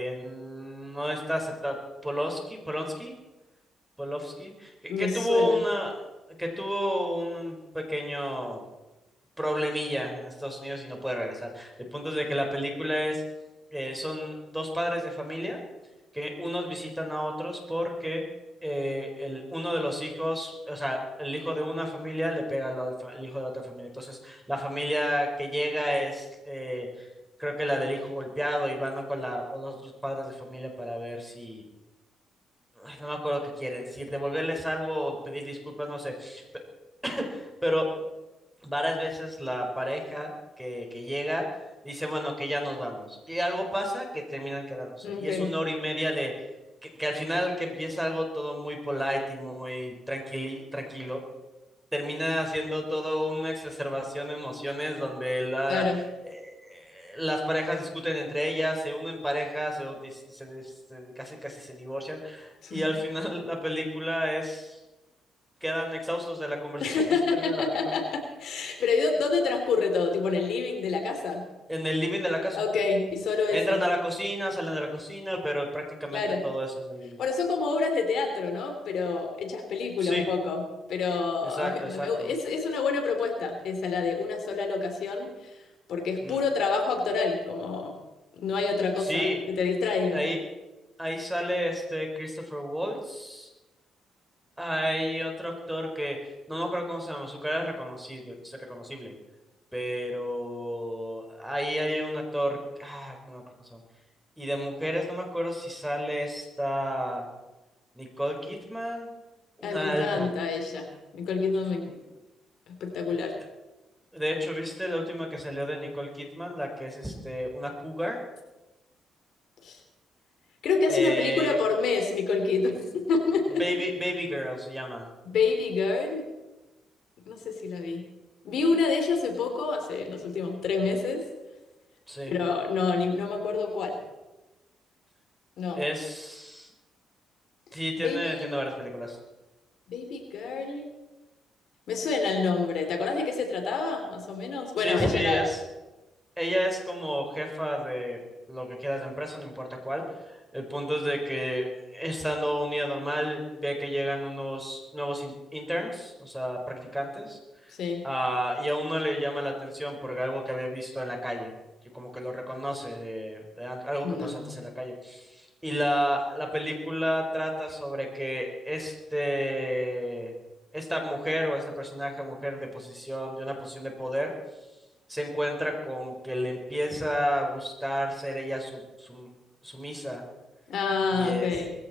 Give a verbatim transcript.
no está aceptado. Polonsky, Polonsky, Polonsky, que, que tuvo una, que tuvo un pequeño problemilla en Estados Unidos y no puede regresar. El punto es de que la película es, eh, son dos padres de familia que unos visitan a otros porque eh, el, uno de los hijos, o sea, el hijo de una familia le pega al, al hijo de otra familia. Entonces, la familia que llega es, eh, creo que la del hijo golpeado, y van con, la, con los otros padres de familia para ver si, no me acuerdo qué quieren, si devolverles algo o pedir disculpas, no sé. Pero varias veces la pareja que, que llega dice, bueno, que ya nos vamos. Y algo pasa que terminan quedándose. Okay. Y es una hora y media de... Que, que al final, que empieza algo todo muy polite y muy tranquilo, tranquilo, termina haciendo todo una exacerbación de emociones donde la, claro. eh, las parejas discuten entre ellas, se unen parejas, se, se, se, casi casi se divorcian. Sí. Y al final la película es... quedan exhaustos de la conversación. Pero ¿dónde transcurre todo? ¿Tipo en el living de la casa? En el living de la casa. Ok, y solo es... Entran a la cocina, salen de la cocina, pero prácticamente claro. todo eso es en el living. Bueno, son como obras de teatro, ¿no? Pero hechas películas sí. un poco. Pero exacto, exacto. Es, es una buena propuesta, esa, la de una sola locación, porque es puro trabajo actoral, como no hay otra cosa sí. que te distraiga. Ahí, ahí sale este Christopher Waltz. Hay otro actor que no me acuerdo cómo se llama, su cara es reconocible, es reconocible, pero ahí hay un actor, ah, no me acuerdo cómo se llama. Y de mujeres no me acuerdo si sale esta Nicole Kidman. Ah, me encanta ella, Nicole Kidman, espectacular. De hecho, ¿viste la última que salió de Nicole Kidman, la que es este, una cougar? Creo que hace eh, una película por mes, Nicole Kidman. Baby, Baby Girl se llama. Baby Girl, no sé si la vi. Vi una de ellas hace poco, hace los últimos tres meses, sí. pero no, ni, no me acuerdo cuál. No. Es... Sí, tiene, tiene varias películas. Baby Girl... Me suena el nombre, ¿te acordás de qué se trataba, más o menos? Bueno, sí, sí, ella, era... es, ella es como jefa de lo que quieras de empresa, no importa cuál. El punto es de que, estando un día normal, ve que llegan unos nuevos interns, o sea, practicantes, sí. uh, y a uno le llama la atención por algo que había visto en la calle, y como que lo reconoce de, de algo que pasó antes en la calle. Y la, la película trata sobre que este, esta mujer o este personaje, mujer de posición, de una posición de poder, se encuentra con que le empieza a gustar ser ella su, su, sumisa. Ah, y, es, okay.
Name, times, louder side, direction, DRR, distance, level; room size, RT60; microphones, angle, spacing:
voice 1, 0.0-1.8 2.0-3.1 4.0-6.0 6.4-8.6 9.4-13.2 13.7-15.6 16.1-18.2 18.6-27.1 27.4-31.6 32.8-36.4 37.0-37.9 38.6-40.3 40.6-41.6 41.8-46.3 46.8-51.2 51.9-55.8 56.3-64.8 65.6-67.9 71.7-72.6 73.5-77.2 80.0-80.2 81.4-82.3 86.2-86.4 89.0-89.4 90.1-90.4 91.0-93.5 94.6-96.2 96.5-99.1 99.7-103.8 104.4-107.2 108.0-109.1 109.6-110.3 114.1-118.2 120.9-121.6 123.6-125.1 132.1-132.3 135.7-136.7 137.7-139.2 144.8-145.6 146.4-148.2 148.5-157.7 158.0-161.5 161.9-170.3 170.7-174.3 175.1-179.3 179.6-180.2 181.1-181.5, equal, 5° right, 2 dB, 4.4 m, -31 dB
voice 2, 4.9-5.6 45.0-45.5 55.7-56.0 62.6-62.8 66.8-71.4 72.5-73.8 76.1-76.4 77.2-80.6 80.9-85.5 85.9-87.9 88.4-90.3 109.6-110.9 111.1-111.9 112.7-113.3 119.6-119.8 120.6-123.6 125.2-126.3 127.3-128.0 128.4-131.2 132.3-134.0 135.6-135.8 138.0-138.6 139.9-140.9 141.9-145.5 157.8-158.0 164.0-164.4 180.7-181.7, left 4 dB, 70° left, 5 dB, 3.1 m, -28 dB
20.5 x 16.0 x 4.3 m, 1.1 s
cardioid pair, 90°, 0 cm